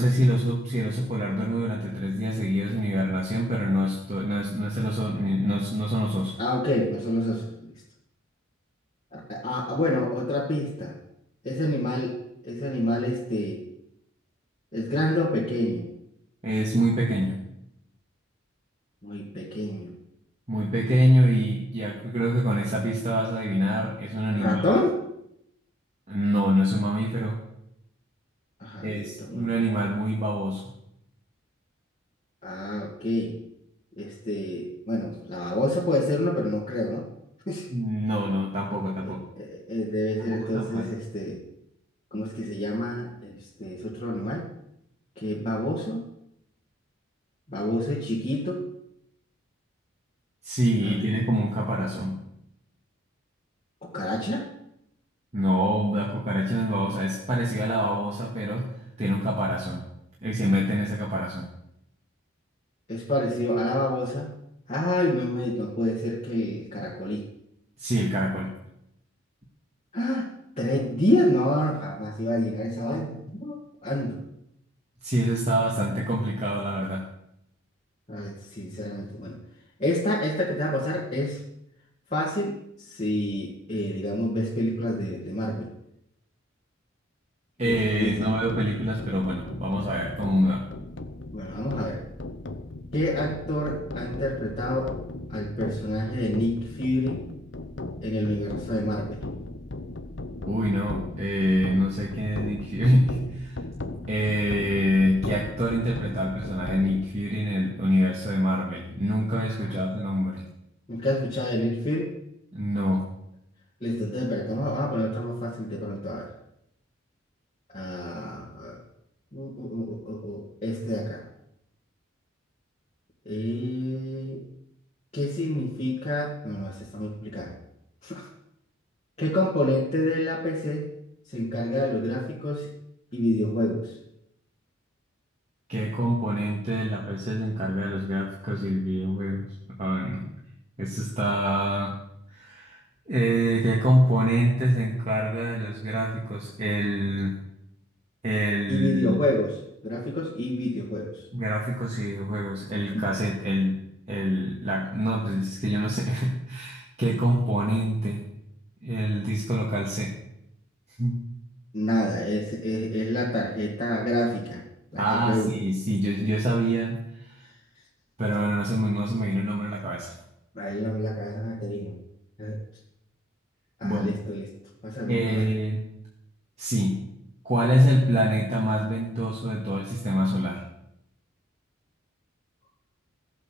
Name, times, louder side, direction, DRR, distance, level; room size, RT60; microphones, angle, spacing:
voice 1, 0.0-6.3 16.4-17.4 20.5-24.8 26.1-27.4 28.8-30.6 37.7-39.2 40.2-40.9 50.4-52.2 55.3-58.7 59.0-59.8 60.2-61.5 67.8-68.5 75.0-77.1 87.6-90.7 100.5-103.6 104.1-110.4 112.5-113.1 135.7-140.2 140.8-141.9 142.3-142.8 143.1-147.4 148.2-149.2 151.3-153.8 154.1-158.2 158.8-160.1 161.0-161.2 165.0-167.0 168.2-170.1 173.8-174.1 175.1-175.8 176.6-177.0 177.4-180.6, equal, 35° right, -3 dB, 2.1 m, -25 dB
voice 2, 6.4-7.7 9.1-11.0 11.4-12.2 12.4-13.7 14.7-15.9 19.0-19.9 24.4-24.9 28.6-29.5 32.4-33.4 34.0-37.0 37.5-37.7 39.0-41.4 42.1-44.5 45.2-46.0 47.5-48.6 50.8-51.0 53.8-54.5 62.9-64.3 64.7-67.3 69.9-70.3 70.6-74.2 78.1-79.4 79.8-81.4 82.1-85.7 87.6-88.3 91.3-92.0 92.9-94.9 95.3-97.2 98.0-99.2 109.6-109.8 110.9-112.1 113.8-116.3 117.7-118.8 119.3-121.2 123.3-124.4 125.1-127.5 128.0-128.3 129.2-130.9 131.3-132.7 133.1-134.0 148.7-149.5 149.8-151.2 152.9-153.1 161.7-164.6 164.9-165.5 170.5-172.0 172.4-172.6 173.8-174.5 174.8-175.5, left 1 dB, 30° left, -4 dB, 2.2 m, -28 dB
sound 1, 87.6-107.1, left 2 dB, 60° left, 0.9 m, -37 dB
16.0 x 8.1 x 6.4 m, 0.78 s
head